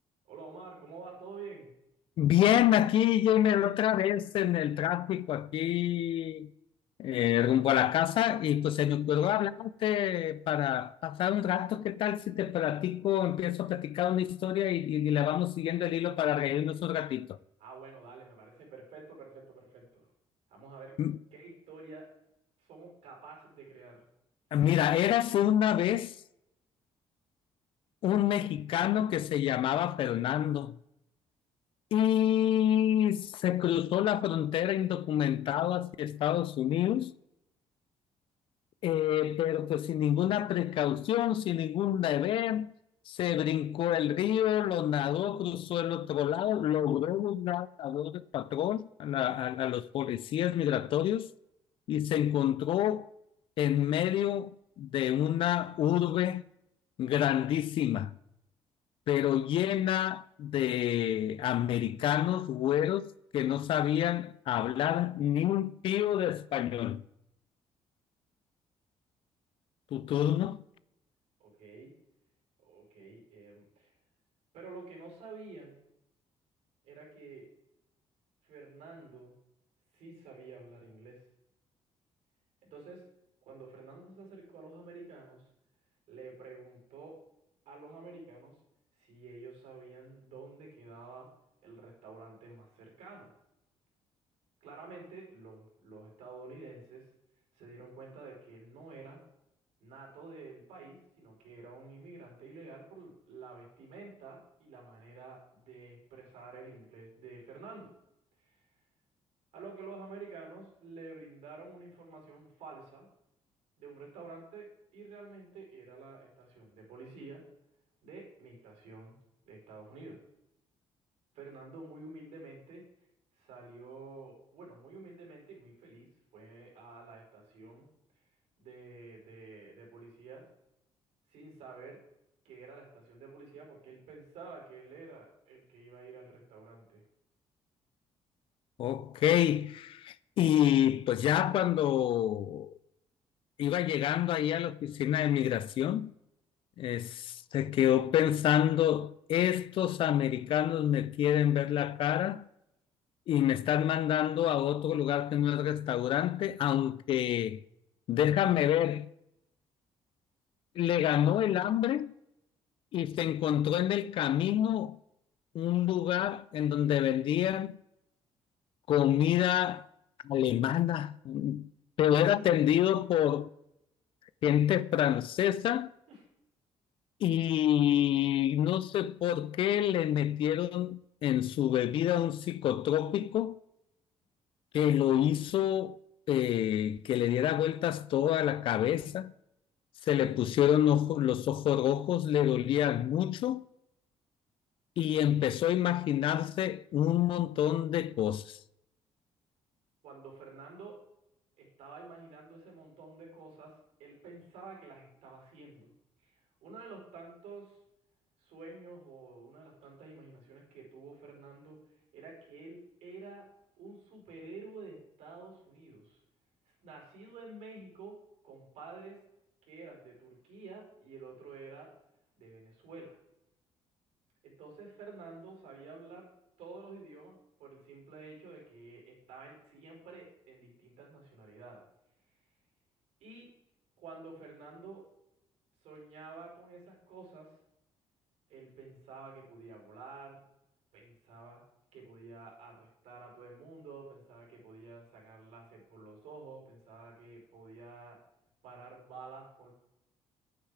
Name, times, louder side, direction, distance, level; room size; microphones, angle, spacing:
voice 1, 0.2-1.7 17.6-20.1 20.5-21.0 21.3-22.1 22.6-24.1 71.4-71.9 72.6-74.0 74.5-75.8 76.8-77.5 78.4-79.3 79.9-81.2 82.6-83.1 83.4-85.5 86.1-87.2 87.6-88.6 88.9-91.3 91.6-93.3 94.6-97.1 97.5-99.2 99.8-107.9 108.4-108.7 109.5-113.1 113.8-117.4 118.0-119.2 119.4-120.2 121.3-122.8 123.3-127.9 128.1-128.3 128.6-130.4 131.3-132.0 132.4-137.0 176.1-176.2 200.0-201.0 201.6-205.9 206.2-207.8 208.4-213.5 213.7-216.2 216.6-218.2 218.4-219.2 219.6-221.9 222.4-223.2 224.4-226.3 226.6-231.8 232.3-232.4 233.2-233.5 234.0-235.0 235.8-237.6 238.5-240.4 240.9-241.6 241.9-248.2 248.6-249.7, right 4 dB, 85° right, 5.1 m, -50 dB
voice 2, 2.2-6.5 7.0-17.4 21.0-21.2 24.5-26.2 28.0-30.8 31.9-37.1 38.8-42.7 43.1-51.3 51.9-53.1 53.6-56.4 57.0-58.1 59.1-67.0 69.9-70.6 138.8-142.7 143.6-146.1 146.8-152.4 153.3-157.6 158.1-159.1 160.8-162.1 162.9-165.0 165.5-167.7 168.9-169.9 170.2-171.7 172.0-173.5 174.4-175.9 177.2-183.6 184.7-186.0 186.3-189.3 190.1-193.7 195.0-198.6, left 11 dB, 55° left, 0.4 m, -28 dB
10.5 x 9.0 x 4.9 m
cardioid pair, 180°, 11 cm